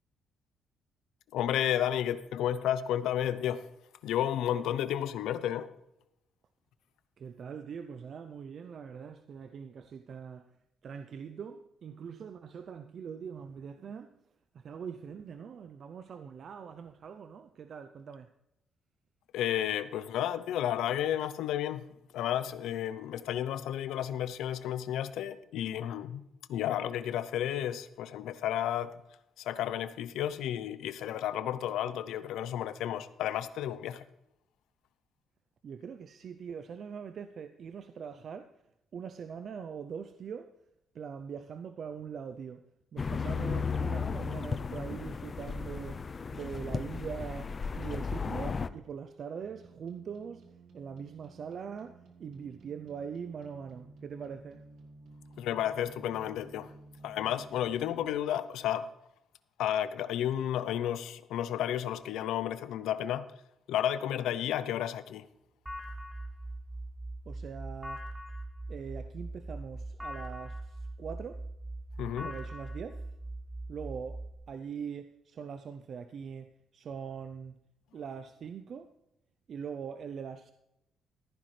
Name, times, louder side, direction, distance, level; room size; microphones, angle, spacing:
voice 1, 1.3-3.7 4.0-5.7 19.3-29.0 29.4-34.0 55.4-56.7 57.0-58.9 59.6-63.3 63.7-65.3 72.0-72.3, left 11 dB, 85° left, 0.6 m, -32 dB
voice 2, 7.2-10.5 10.8-14.2 14.5-18.3 35.6-38.5 38.9-40.5 40.9-46.1 46.3-54.6 67.3-68.1 68.7-71.4 72.2-73.1 73.7-74.2 74.5-77.6 77.9-78.9 79.5-80.5, right 7 dB, 55° right, 0.5 m, -42 dB
sound 1, 43.0-48.7, left 5 dB, 35° left, 0.5 m, -34 dB
sound 2, 49.4-58.3, right 3 dB, 80° right, 1.6 m, -54 dB
sound 3, 65.7-74.3, right 1 dB, 15° right, 1.7 m, -41 dB
14.5 x 10.0 x 3.3 m
cardioid pair, 90°, 0 cm